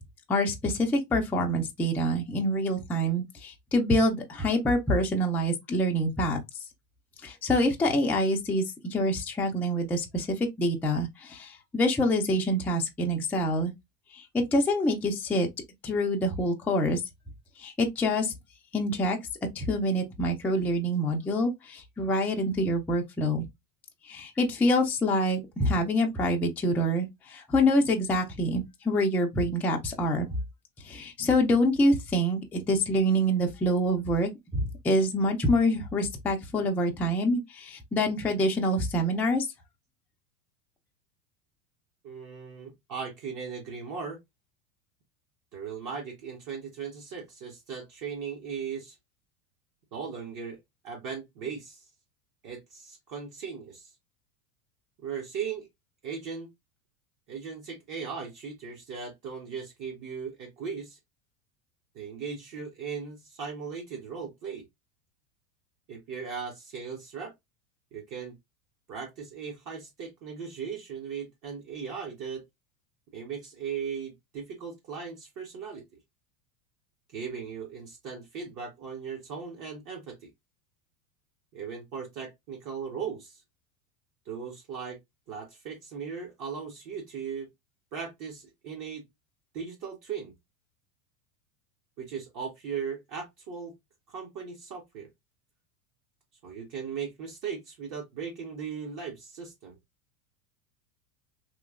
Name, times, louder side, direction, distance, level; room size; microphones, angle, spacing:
voice 1, 0.3-6.4 7.2-13.7 14.1-15.5 15.8-17.0 17.6-18.3 18.7-19.2 19.5-23.5 24.0-30.3 30.8-39.4, equal, 5° left, 0.3 m, -26 dB
voice 2, 42.0-44.2 45.5-49.0 49.9-50.6 50.8-51.9 52.4-53.9 55.0-55.7 56.0-56.5 57.3-61.0 61.9-64.6 65.9-67.3 67.9-68.4 68.9-72.4 73.1-75.8 77.1-80.3 81.5-83.4 84.2-85.0 85.3-87.5 87.9-89.0 89.5-90.3 92.0-93.7 94.1-95.1 96.4-99.8, right 6 dB, 45° right, 1.0 m, -38 dB
3.0 x 2.7 x 2.4 m
hypercardioid pair, 95°, 46 cm